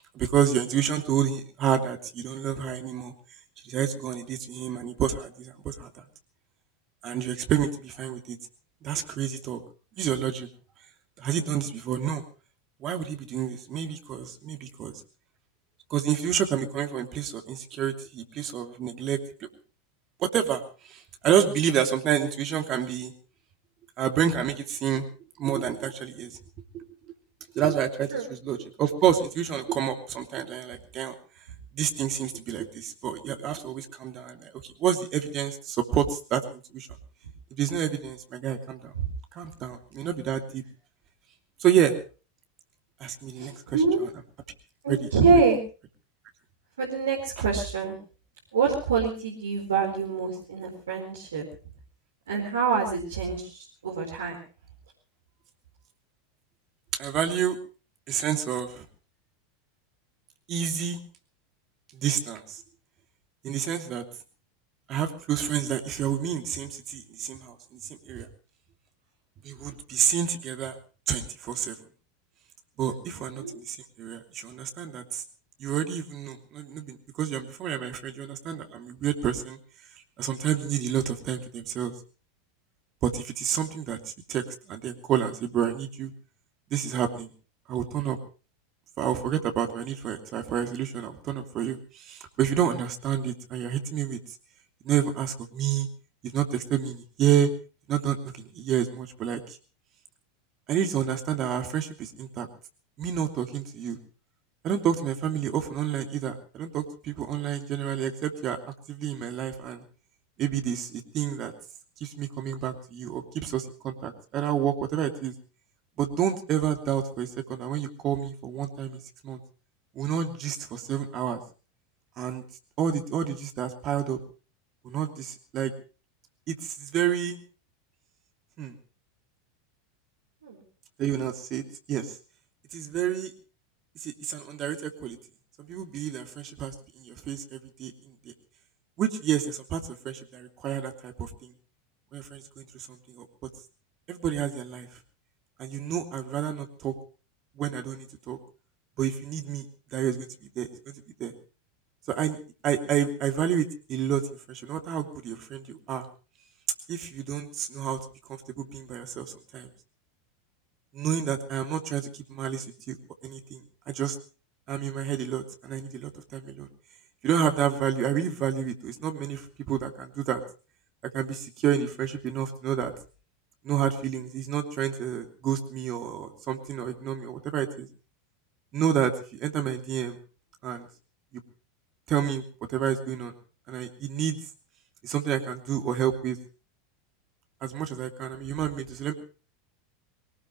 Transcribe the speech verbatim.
because your intuition told hi- her that you don't love her anymore. She decided to go on a date with him and he bought her this and bought her that. And you expect me to be fine with it. That's crazy talk. Use your logic. Has he done this before? No. Why would he be doing this? Maybe because, maybe because. Because the intuition can be coming from a place of insecurity, a place of neglect, whatever. I just believe that sometimes intuition can be, our brain can make it seem more than it actually is. So that's why I try to choose logic. Of course, intuition will come up sometimes and you're like, damn, this thing seems to be like this. But you have to always calm down and like, okay, what's the evidence to support that intuition? If there's no evidence, my guy, calm down. Calm down. It may not be that deep. So yeah, ask me the next question. I'm happy. Ready. Ready. Okay. For the next question, what quality do you value most in a friendship, and how has it changed over time? I value a sense of easy distance in the sense that I have close friends that if you're with me in the same city, in the same house, in the same area, we would be seen together twenty-four seven. But if we're not in the same area, you should understand that you already even know, not, not be- because you're before you're my friend, you understand that I'm a weird person that sometimes need a lot of time to themselves. But if it is something that you text and then call and say, bro, I need you, this is happening, I will turn up. If I'll forget about my need for it, so for a solution, I'll turn up for you. But if you don't understand it and you're hitting me with, you don't even ask of me, you've not texted me, yeah, you've not done, okay, yeah, as much, but like, I need to understand that our friendship is intact. Me not talking to you. I don't talk to my family often online either. I don't talk to people online generally except you are actively in my life and maybe this a thing that keeps me coming back to you or keeps us in contact. Either work, whatever it is. But don't ever doubt for a second that when you call me for one time in six months, we'll not gist for seven hours. And all the all the gist that's piled up will not this like it's very hmm, so you will not say it. Yes. It is very it's, a, it's an underrated quality. Some people believe that friendship has to be in your face every day in there. Which yes, there's some parts of friendship that require that type of thing. When your friend is going through something or but everybody has their life. And you know I'd rather not talk when I don't need to talk. But if you need me, Dario is going to be there. It's going to be there. So I I, I, I value it a lot in friendship. No matter how good your friend you are, if you don't know how to be comfortable being by yourself sometimes, knowing that I am not trying to keep malice with you or anything. I just am in my head a lot and I need a lot of time alone. If you don't have that value, I really value it. Though. It's not many people that can do that. That can be secure in the friendship enough to know that no hard feelings. He's not trying to ghost me or something or ignore me or whatever it is. Know that if you enter my D M and you tell me whatever is going on and I it needs it's something I can do or help with as much as I can. I'm a human being to so let me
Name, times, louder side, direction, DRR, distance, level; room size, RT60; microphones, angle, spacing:
voice 1, 0.0-3.1 3.6-5.9 7.0-8.4 8.8-9.6 10.0-10.5 11.2-12.2 12.8-14.9 15.9-19.5 20.2-20.6 20.9-23.1 24.0-25.0 25.4-26.3 26.7-26.9 27.5-31.1 31.7-34.5 34.8-36.4 36.7-36.9 37.5-38.9 39.3-40.6 41.6-42.0 43.0-43.5 44.9-45.1 57.0-57.6 58.1-58.8 60.5-61.0 61.9-62.6 63.4-64.0 64.9-67.6 68.1-68.3 69.4-70.8 71.1-71.7 72.8-75.2 75.6-79.6 80.2-81.9 83.0-84.0 84.3-86.1 86.7-87.3 87.7-88.2 89.0-94.2 94.8-95.9 96.3-97.5 97.9-99.4 100.7-102.5 103.0-104.0 104.6-108.6 108.9-109.8 110.4-111.5 112.0-115.3 116.0-119.4 119.9-121.4 122.2-122.4 122.8-124.2 124.8-125.7 126.5-127.4 128.6-128.7 131.0-131.6 131.9-132.1 132.7-133.3 134.0-135.2 135.6-137.9 139.0-141.5 142.1-143.3 144.1-144.9 145.6-146.9 147.6-148.4 149.0-149.6 149.9-150.3 150.6-150.9 151.2-151.3 152.1-152.4 152.6-154.2 154.5-156.1 156.9-158.0 158.6-159.7 160.9-163.0 163.2-164.2 164.7-166.7 167.2-170.4 171.1-172.9 173.6-177.9 178.7-180.1 180.6-180.9 182.1-182.4 182.7-183.3 183.7-184.4 185.0-186.4 187.6-189.1, right 9 dB, 35° right, 5 dB, 2.8 m, -29 dB
voice 2, 43.4-44.0 44.8-45.6 46.8-48.0 48.5-51.4 52.3-54.4 73.3-73.5 130.4-130.6, right 5 dB, 70° right, -2 dB, 4.3 m, -25 dB
23.0 x 18.5 x 3.2 m, 0.36 s
figure-of-eight pair, 85°, 0 cm